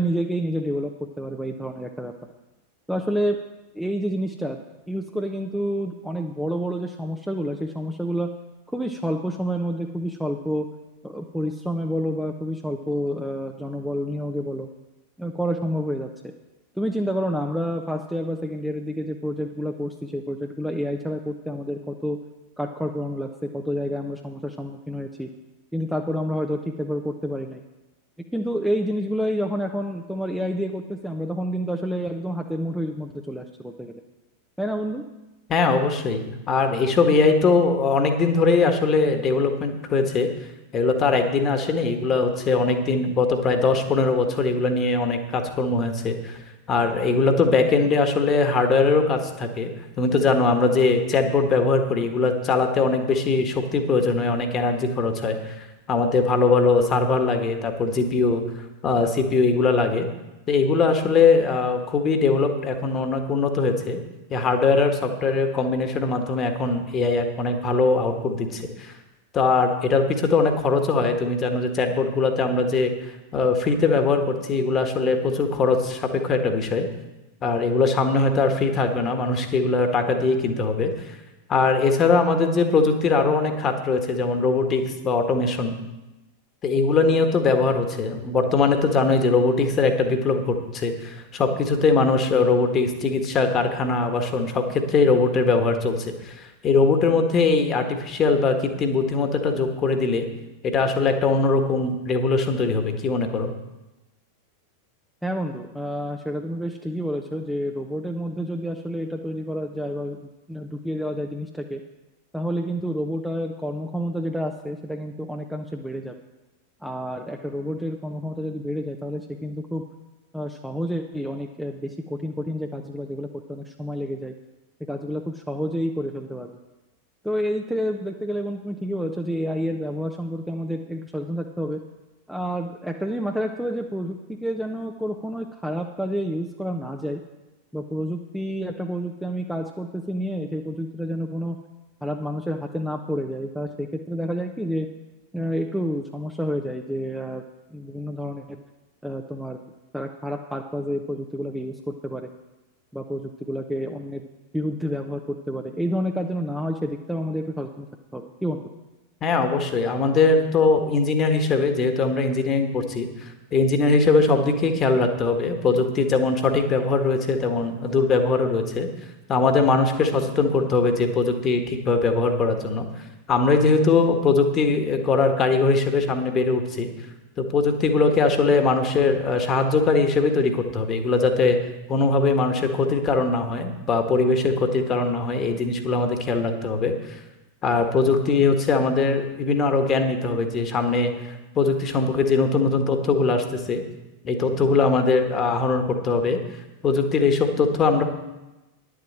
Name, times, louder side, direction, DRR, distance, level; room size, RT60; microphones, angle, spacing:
voice 1, 0.0-2.1 2.9-3.4 3.7-4.6 4.9-8.3 8.7-10.7 11.0-14.7 15.2-16.1 16.7-22.2 22.6-25.3 25.7-27.6 28.3-34.0 34.6-35.0 105.2-110.2 110.5-111.8 112.3-116.1 116.8-119.8 120.3-124.3 124.9-126.5 127.2-131.8 132.3-137.2 137.7-141.6 142.0-144.9 145.3-147.4 147.7-148.6 149.0-149.6 149.9-152.3 152.9-154.3 154.5-157.9 158.1-158.7, equal, ahead, 2 dB, 0.8 m, -29 dB
voice 2, 35.5-40.3 40.7-46.4 46.7-49.7 50.0-58.4 58.8-60.1 60.5-64.0 64.3-68.9 69.3-76.9 77.4-81.2 81.5-85.7 86.6-100.3 100.6-103.5 159.2-168.9 169.3-172.9 173.3-176.9 177.4-181.6 181.9-187.2 187.6-193.8 194.2-196.4 196.8-198.0, left 4 dB, 25° left, 6 dB, 1.6 m, -21 dB
10.5 x 7.7 x 7.5 m, 1.0 s
figure-of-eight pair, 90°, 0 cm